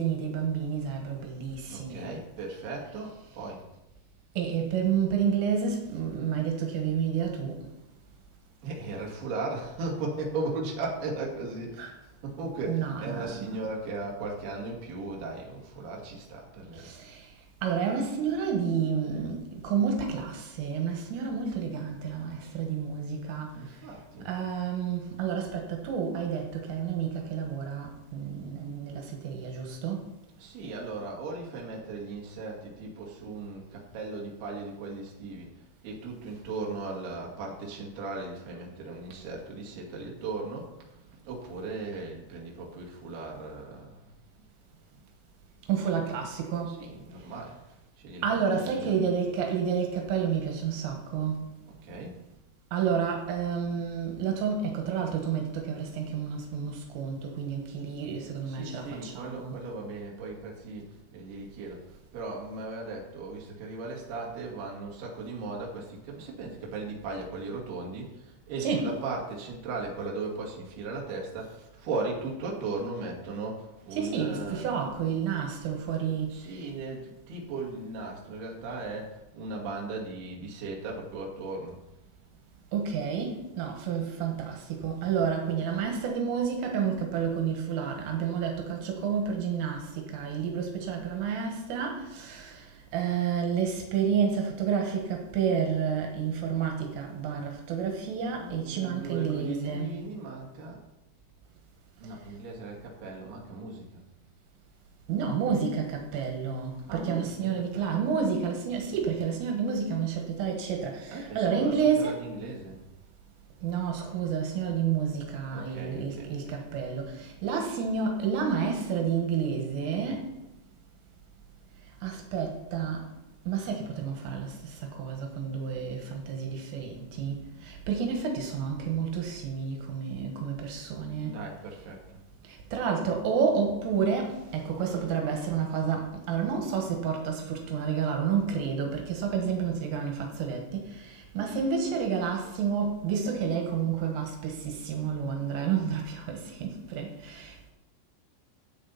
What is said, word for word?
dei bambini sarebbero bellissimi. Ok, perfetto. Poi? E per, per inglese mi hai detto che avevi un'idea tu. Eh, era il foulard, volevo bruciarmela così. Comunque no, è una signora che ha qualche anno in più, dai, un foulard ci sta per lei. Allora, è una signora di, con molta classe, è una signora molto elegante, la maestra di musica. Um, allora, aspetta, tu hai detto che hai un'amica che lavora mh, nella setteria, giusto? Sì, allora, o li fai mettere gli inserti tipo su un cappello di paglia di quelli estivi e tutto intorno alla parte centrale gli fai mettere un inserto di seta lì attorno, oppure prendi proprio il foulard. Un foulard classico? Sì, normale. Allora, sai che l'idea del, l'idea del cappello mi piace un sacco? Ok. Allora, um, la tua, ecco, tra l'altro tu mi hai detto che avresti anche uno, uno sconto, quindi anche lì secondo me sì, ce la sì, facciamo. Quello, quello va bene, poi i prezzi glieli chiedo. Però mi aveva detto, visto che arriva l'estate, vanno un sacco di moda questi capelli di paglia, quelli rotondi, e sì. Sulla parte centrale, quella dove poi si infila la testa, fuori tutto attorno mettono un... Sì, sì, il fiocco, il nastro, fuori... Sì, nel, tipo il nastro, in realtà è una banda di, di seta proprio attorno. Ok, no, fantastico. Allora, quindi la maestra di musica, abbiamo il cappello con il foulard, abbiamo detto calciocovo per ginnastica, il libro speciale per la maestra, eh, l'esperienza fotografica per informatica barra fotografia e ci manca inglese. Manca... No, inglese era il cappello, manca musica. No, musica cappello, perché ah, è una signora di classe. Musica, la signora, sì, perché la signora di musica ha una certa età, eccetera. Eh, allora, inglese... No, scusa, la signora di musica, okay, il, okay. il cappello. La, signor, la maestra di inglese... Aspetta, ma sai che potremmo fare la stessa cosa con due fantasie differenti? Perché in effetti sono anche molto simili come, come persone. Dai, perfetto. Tra l'altro, o oppure, ecco, questo potrebbe essere una cosa... Allora, non so se porta sfortuna regalarlo, non credo, perché so che ad esempio non si regalano i fazzoletti. Ma se invece regalassimo, visto che lei comunque va spessissimo a Londra, e Londra piove sempre,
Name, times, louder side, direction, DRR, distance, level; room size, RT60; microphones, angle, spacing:
voice 1, 0.0-2.1 4.4-7.6 11.8-11.9 12.7-13.6 16.7-17.3 17.6-23.5 24.3-30.0 45.7-46.7 48.2-51.4 52.7-59.6 68.6-68.9 73.9-76.4 82.7-92.6 92.9-99.9 105.1-112.2 113.6-120.2 122.0-123.0 123.5-131.3 132.5-147.6, right 7 dB, 85° right, 2 dB, 4.2 m, -30 dB
voice 2, 1.7-3.6 8.6-16.9 23.5-24.3 30.4-35.5 35.8-44.1 46.7-47.6 48.0-48.2 48.5-48.9 51.7-52.2 58.5-74.7 76.3-81.8 98.4-100.8 102.0-104.0 106.9-107.5 107.7-107.9 111.1-112.8 115.5-116.5 131.2-132.2, right 3 dB, 60° right, -1 dB, 3.9 m, -37 dB
15.0 x 8.8 x 4.2 m, 0.96 s
omnidirectional pair, 5.7 m